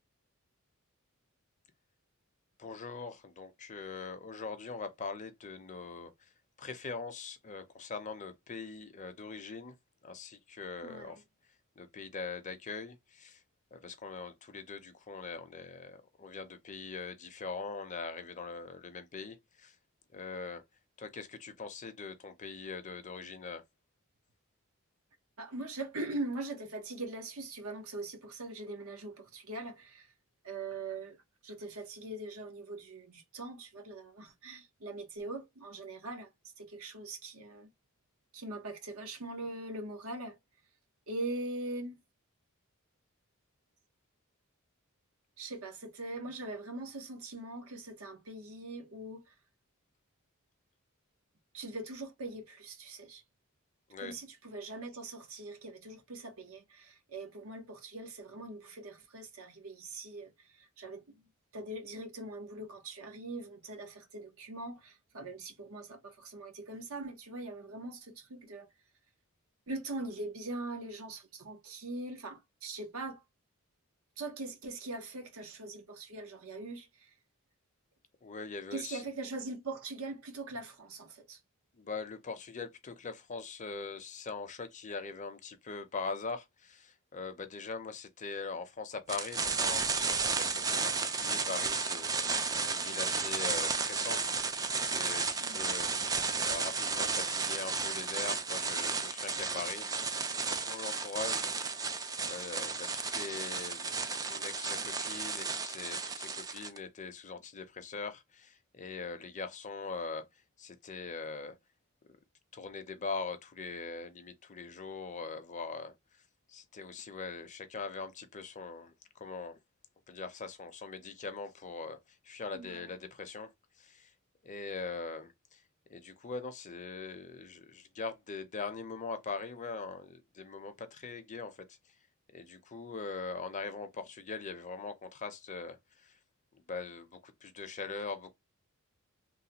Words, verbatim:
Bonjour, donc euh, aujourd'hui on va parler de nos préférences euh, concernant nos pays euh, d'origine ainsi que euh, Ouais. enf- nos pays d'a- d'accueil. Euh, parce qu'on a tous les deux du coup on est, on est, on vient de pays euh, différents, on est arrivé dans le, le même pays. Euh, Toi, qu'est-ce que tu pensais de ton pays euh, de- d'origine? euh Ah, moi, j'ai- moi, j'étais fatiguée de la Suisse, tu vois, donc c'est aussi pour ça que j'ai déménagé au Portugal. Euh, J'étais fatiguée déjà au niveau du, du temps, tu vois, de la, la météo en général. C'était quelque chose qui, euh, qui m'impactait vachement le, le moral. Et je sais pas, c'était, moi, j'avais vraiment ce sentiment que c'était un pays où tu devais toujours payer plus, tu sais. Comme Oui, si tu pouvais jamais t'en sortir, qu'il y avait toujours plus à payer. Et pour moi, le Portugal, c'est vraiment une bouffée d'air frais. C'était arrivé ici, euh, j'avais, t'as dé- directement un boulot quand tu arrives, on t'aide à faire tes documents. Enfin, même si pour moi, ça n'a pas forcément été comme ça, mais tu vois, il y avait vraiment ce truc de le temps, il est bien, les gens sont tranquilles. Enfin, je sais pas, toi, qu'est-ce qu'est-ce qui a fait que tu as choisi le Portugal? Genre, il y a eu. ouais, il y avait Qu'est-ce qui a fait aussi. que tu as choisi le Portugal plutôt que la France, en fait? Bah, le Portugal plutôt que la France, euh, c'est un choix qui est arrivé un petit peu par hasard. Euh, bah déjà, moi, c'était alors, en France à Paris. Donc, c'est un contexte assez particulier. Paris, c'est une ville assez euh, stressante et qui peut euh, rapidement fatiguer un peu les nerfs. Moi, je, je me souviens qu'à Paris, tout mon entourage, euh, bah, toutes les mon ex-copine et toutes ses, toutes ses copines étaient sous antidépresseurs et euh, les garçons, euh, c'était euh, tourner des bars tous les limite tous les jours, euh, voire euh, c'était aussi, ouais, chacun avait un petit peu son, comment on peut dire ça, son, son médicament pour euh, fuir la, dé- la Ouais. dépression. Et, euh, et du coup, ouais, non, c'est, je, je garde des derniers moments à Paris, ouais, hein, des moments pas très gais en fait. Et du coup, euh, en arrivant au Portugal, il y avait vraiment un contraste, euh, bah, de beaucoup plus de chaleur, beaucoup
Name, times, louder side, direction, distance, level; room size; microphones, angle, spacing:
voice 1, 2.6-6.3 6.6-9.8 10.0-11.2 11.8-13.4 13.7-19.8 20.1-20.6 21.0-23.6 53.9-54.2 78.2-79.1 81.7-94.5 94.9-100.2 100.5-101.5 102.2-110.3 110.6-111.5 112.5-116.2 116.5-119.6 120.1-123.5 123.8-124.1 124.4-125.6 125.9-131.8 132.3-136.2 136.5-138.3, left 4 dB, 35° left, 0.6 m, -42 dB
voice 2, 10.8-11.2 25.4-30.1 30.4-31.2 31.4-36.3 36.6-37.7 38.3-40.4 41.1-42.0 45.4-49.3 51.5-53.2 54.0-61.2 61.5-68.7 69.7-73.2 74.2-77.1 78.7-81.4 95.4-95.7 122.5-122.9, right 2 dB, 70° right, 0.9 m, -42 dB
sound 1, 89.1-106.8, right 4 dB, 15° right, 0.3 m, -33 dB
3.2 x 2.2 x 2.8 m
head